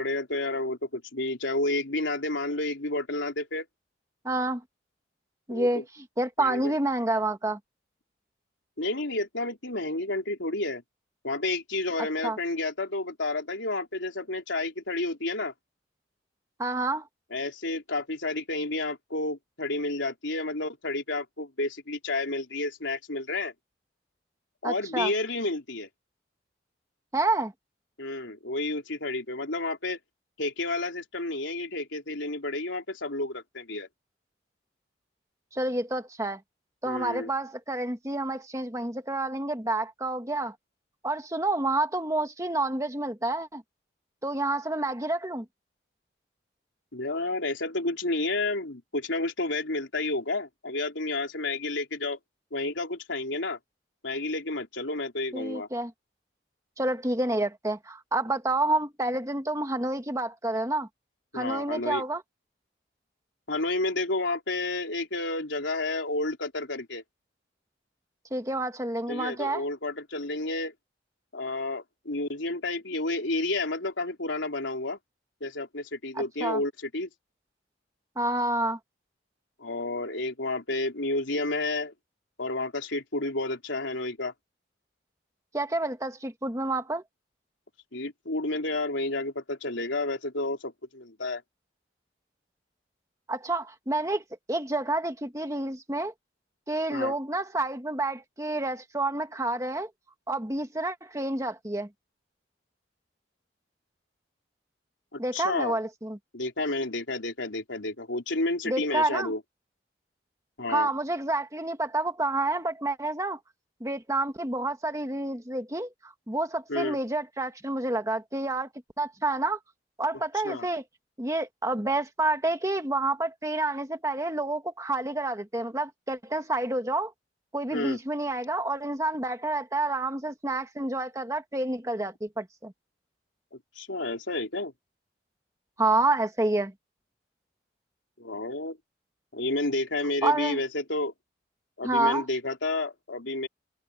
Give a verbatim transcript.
पड़ेगा तो यार वो तो कुछ भी, चाहे वो एक भी ना दे, मान लो एक भी बोतल ना दे फिर हाँ वो ये तो यार देना पानी भी पड़ेगा। महंगा है वहाँ का। नहीं नहीं, वियतनाम इतनी महंगी कंट्री थोड़ी है। वहां पे एक चीज और है, मेरा अच्छा। फ्रेंड गया था तो वो बता रहा था कि वहां पे जैसे अपने चाय की थड़ी होती है ना, हाँ हाँ। ऐसे काफी सारी कहीं भी आपको थड़ी मिल जाती है, मतलब थड़ी पे आपको बेसिकली चाय मिल रही है, स्नैक्स मिल रहे हैं, और अच्छा बियर भी मिलती है। है। हम्म, वही उसी थड़ी पे, मतलब वहां पे ठेके वाला सिस्टम नहीं है कि ठेके से ही लेनी पड़ेगी, वहां पे सब लोग रखते हैं बियर। चलो ये तो अच्छा है। तो हमारे हम्म। पास करेंसी हम एक्सचेंज वहीं से करा लेंगे, बैग का हो गया। और सुनो वहां तो मोस्टली नॉनवेज मिलता है, तो यहाँ से मैं मैगी रख लूं। यार ऐसा तो कुछ नहीं है, कुछ ना कुछ तो वेज मिलता ही होगा। अब यार तुम यहाँ से मैगी लेके जाओ, वहीं का कुछ खाएंगे ना, मैगी लेके मत चलो, मैं तो ये कहूंगा। ठीक है। चलो ठीक है नहीं रखते हैं। अब बताओ हम पहले दिन तुम हनोई की बात कर रहे हो ना, हाँ, हनोई में क्या हनोई। होगा। हनोई में देखो वहां पे एक जगह है ओल्ड कतर करके। ठीक है वहां चल लेंगे, ठीक वहां है, तो क्या है। ओल्ड क्वार्टर चल लेंगे। म्यूजियम टाइप ये वो एरिया है, मतलब काफी पुराना बना हुआ, जैसे अपने सिटीज होती हैं, अच्छा ओल्ड सिटीज। हाँ हाँ हाँ। और एक वहाँ पे म्यूजियम है, और वहाँ का स्ट्रीट फूड भी बहुत अच्छा है हनोई का। क्या क्या मिलता है स्ट्रीट फूड में वहां पर। स्ट्रीट फूड में तो यार वहीं जाके पता चलेगा, वैसे तो सब कुछ मिलता है। अच्छा मैंने एक, एक जगह देखी थी रील्स में कि हाँ लोग ना साइड में बैठ के रेस्टोरेंट में खा रहे हैं और बीच से ना ट्रेन जाती है। देखा अच्छा, हमने वो वाले सीन। देखा है मैंने, देखा है देखा है देखा है देखा है, होचिन सिटी में है देखा है शायद ना। वो। हाँ हाँ मुझे एग्जैक्टली exactly नहीं पता वो कहाँ है, बट मैंने ना वियतनाम की बहुत सारी रील्स देखी। वो सबसे हम्म। मेजर अट्रैक्शन मुझे लगा कि यार कितना अच्छा है ना। और पता है अच्छा। जैसे ये बेस्ट पार्ट है कि वहां पर ट्रेन आने से पहले लोगों को खाली करा देते हैं, मतलब कहते हैं साइड हो जाओ, कोई भी हम्म। बीच में नहीं आएगा, और इंसान बैठा रहता है आराम से स्नैक्स एंजॉय कर रहा है, ट्रेन निकल जाती है फट से। अच्छा, ऐसा है क्या? हाँ ऐसा ही है। वाह यार, ये मैंने देखा है मेरे भी और वैसे तो। अभी मैंने हाँ देखा था, अभी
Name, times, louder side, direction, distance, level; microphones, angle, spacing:
voice 1, 0.0-3.7 5.5-5.8 6.4-6.7 8.8-10.8 11.2-15.5 17.3-23.5 24.6-25.9 28.0-30.0 30.4-33.9 36.8-37.3 46.9-52.2 52.5-53.6 54.0-55.7 61.3-62.0 63.5-67.0 69.1-70.7 71.3-75.0 75.4-77.1 79.6-81.9 82.4-84.3 87.9-91.4 96.9-97.1 105.1-105.8 106.3-109.4 110.6-110.9 116.7-117.0 120.4-120.7 127.7-128.0 133.8-134.7 138.2-138.8 139.3-141.1 141.8-143.5, left 2 dB, 85° left, 3.9 m, -30 dB
voice 2, 4.2-4.6 5.5-5.8 6.2-7.6 12.2-12.4 16.6-17.1 24.6-25.1 27.1-27.5 35.5-36.4 36.8-40.5 41.0-43.6 44.2-45.4 55.3-55.9 56.8-60.9 61.3-62.2 68.3-69.6 76.1-76.6 78.1-78.8 85.5-87.0 93.3-96.1 96.7-99.9 100.3-101.9 105.2-106.2 108.6-109.3 110.7-113.4 113.8-118.7 119.0-119.6 120.0-120.8 121.2-127.1 127.5-132.7 135.8-136.7 140.2-140.6 141.8-142.2, right 2 dB, 15° right, 1.6 m, -29 dB
head